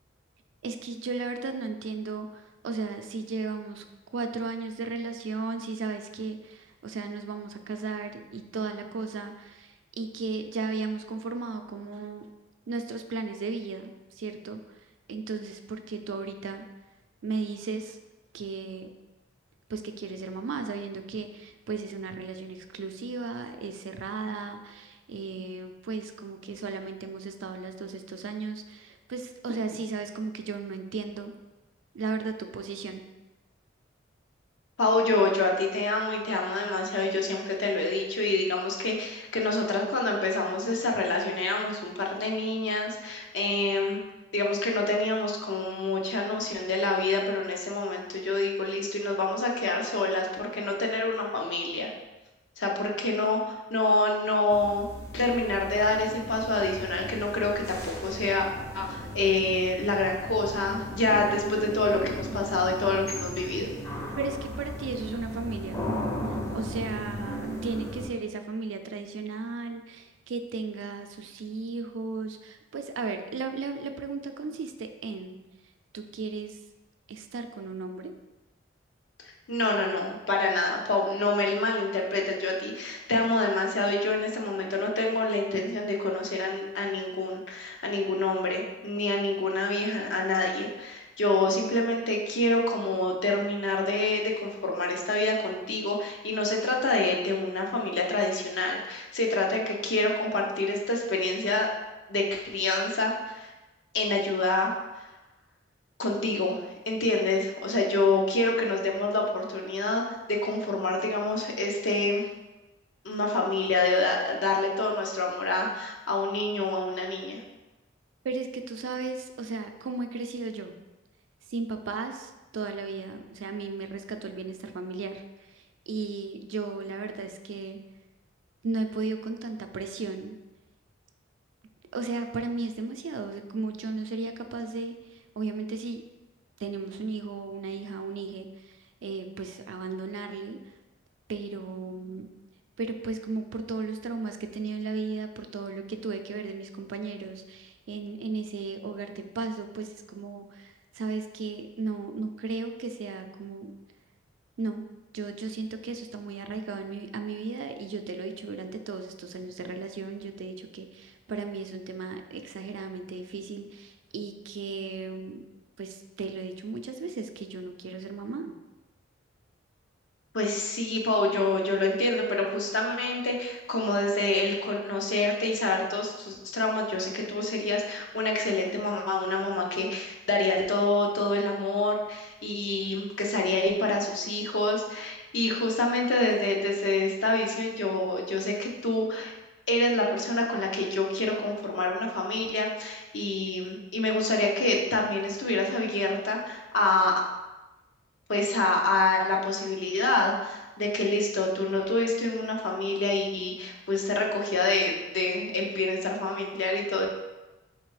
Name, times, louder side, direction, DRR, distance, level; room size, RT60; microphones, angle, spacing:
voice 1, 0.6-3.9 4.1-12.3 12.7-14.6 15.1-16.7 17.2-18.0 18.3-18.9 19.7-31.4 31.9-33.1 64.2-65.8 66.5-75.4 75.9-76.6 77.1-78.1 118.2-120.7 121.5-125.2 125.9-127.8 128.6-130.4 131.9-136.0 136.6-138.8 139.0-140.6 141.3-142.3 142.8-153.7 154.6-154.9 155.1-165.4 165.8-168.5, right 4 dB, 90° right, 7 dB, 0.4 m, -35 dB
voice 2, 34.8-44.0 44.3-51.9 52.6-54.9 55.1-58.5 58.7-63.7 79.5-101.7 102.1-103.5 103.9-104.7 106.0-110.0 110.3-112.2 113.0-117.4 170.3-189.3 189.7-197.2 198.3-207.1, left 2 dB, 70° left, 1 dB, 0.7 m, -27 dB
sound 1, 54.5-68.1, equal, 15° left, 0.5 m, -37 dB
4.4 x 3.2 x 3.2 m, 1.1 s
head